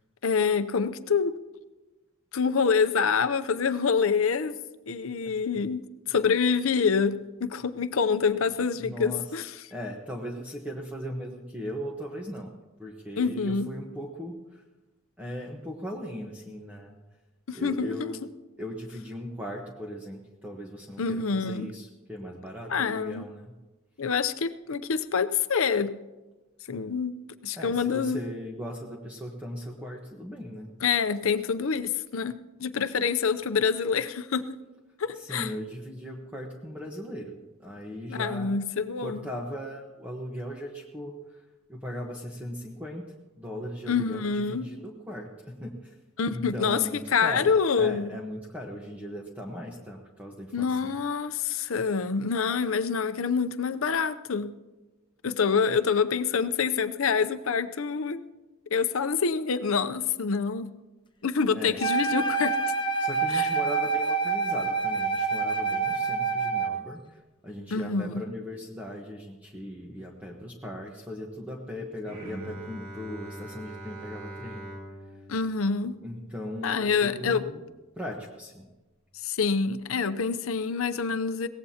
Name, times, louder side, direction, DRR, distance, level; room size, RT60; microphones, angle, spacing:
voice 1, 0.2-1.3 2.3-4.5 4.9-9.5 13.2-13.7 17.5-18.2 21.0-21.7 22.7-23.2 24.0-25.9 26.7-27.2 27.4-28.2 30.8-34.5 35.0-35.5 38.1-39.2 43.9-44.7 46.2-46.8 47.1-48.1 50.5-54.5 55.2-58.2 58.7-60.7 61.2-62.6 63.3-63.5 67.7-68.1 75.3-76.0 76.6-77.4 79.2-81.5, left 5 dB, 75° left, 11 dB, 0.7 m, -26 dB
voice 2, 8.8-9.3 9.7-14.6 15.2-17.0 17.5-18.3 18.6-23.5 27.5-30.7 35.1-37.3 37.6-38.5 39.0-41.4 41.7-43.0 43.4-46.0 46.3-51.0 61.5-61.8 63.0-74.7 76.0-77.6 78.0-78.7, equal, 5° right, -1 dB, 1.2 m, -38 dB
Wind instrument woodwind instrument, 61.8-66.8, right 5 dB, 25° left, 0.9 m, -27 dB
Bowed string instrument, 72.0-77.3, right 1 dB, 45° right, 3.1 m, -43 dB
22.5 x 17.5 x 2.9 m, 1.1 s
head